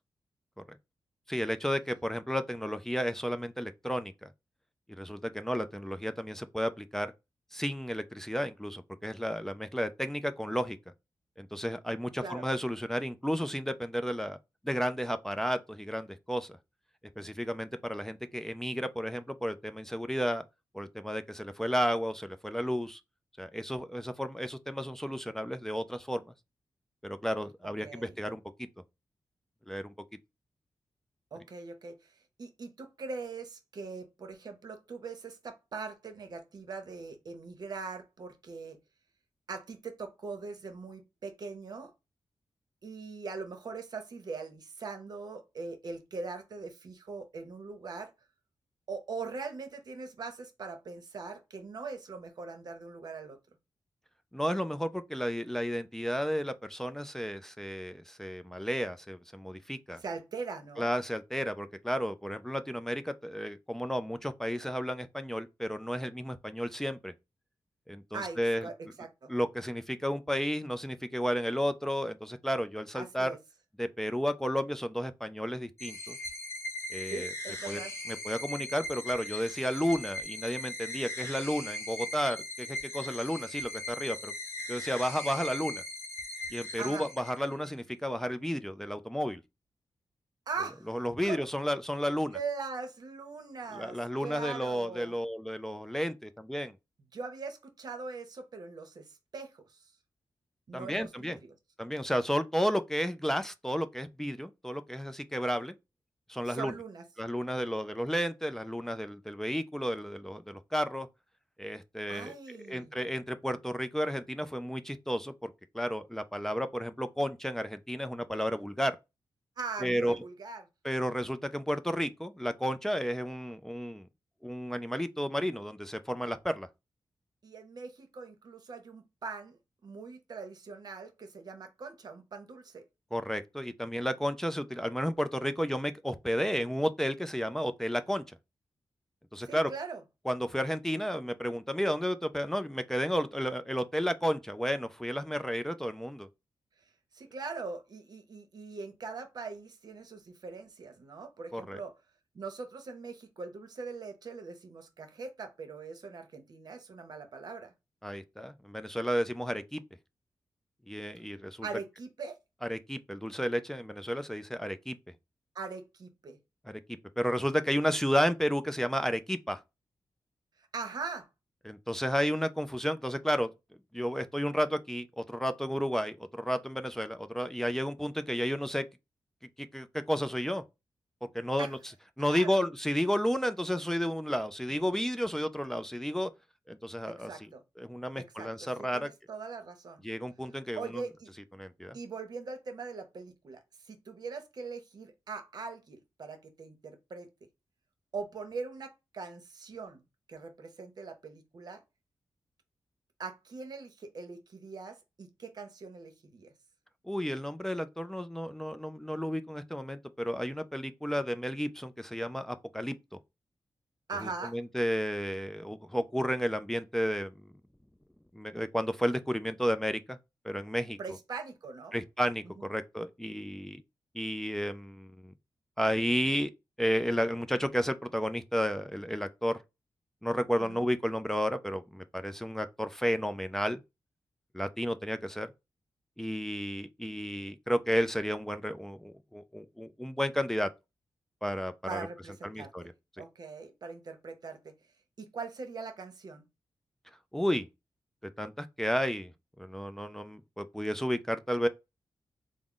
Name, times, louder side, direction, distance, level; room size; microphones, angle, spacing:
voice 1, 1.3-4.3 4.9-7.1 7.5-10.8 11.4-14.4 14.6-16.6 17.2-20.4 20.7-23.0 23.4-26.2 27.0-28.7 29.7-29.9 54.3-60.0 60.8-67.1 67.9-68.7 69.3-73.3 73.8-76.2 76.9-77.3 77.7-77.8 78.1-84.3 84.7-85.8 86.5-89.4 90.9-92.4 93.7-96.7 100.7-101.4 101.8-105.7 106.3-106.7 107.2-111.1 111.6-112.3 112.6-119.0 119.8-120.2 120.8-124.1 124.4-126.7 133.1-138.2 139.3-139.7 140.3-146.3 151.5-151.8 158.0-159.8 160.9-161.7 162.6-165.0 166.7-166.8 167.2-169.6 171.6-173.5 173.9-178.8 179.6-180.6 181.2-181.8 182.2-186.3 186.7-187.3 187.8-189.1 190.0-191.0 191.6-192.0 207.0-213.0 214.2-217.5 218.3-220.2 220.4-221.0 221.9-223.8 224.1-225.3 225.8-226.5 226.8-229.6 230.2-233.8 234.5-235.5 236.2-240.7 241.4-242.1 242.4-242.8 247.3-247.7 248.2-249.3 249.6-251.7, equal, 5° left, 0.3 m, -32 dB
voice 2, 27.8-28.2 31.3-38.8 39.5-41.9 42.8-48.1 48.9-53.4 60.0-60.9 68.1-69.3 73.0-73.4 77.0-77.9 86.8-87.1 90.5-90.9 91.2-91.5 92.3-95.1 97.1-99.9 100.7-101.5 106.4-107.0 112.1-112.9 119.6-120.7 127.4-132.8 139.4-140.0 147.1-151.9 152.3-157.7 161.6-162.4 165.5-166.4 170.6-171.3 181.6-181.7 182.2-182.6 187.1-187.6 188.2-190.0 190.7-191.3 191.9-197.3 198.1-200.0 200.3-201.8 203.2-206.5 214.1-214.6 221.0-221.9 222.4-222.5 230.6-230.9 241.9-242.9 243.2-244.7 245.2-246.5, right 4 dB, 55° right, 0.8 m, -41 dB
sound 1, 75.8-87.7, left 1 dB, 35° left, 0.8 m, -39 dB
3.6 x 2.0 x 3.7 m
wide cardioid pair, 105°, 8 cm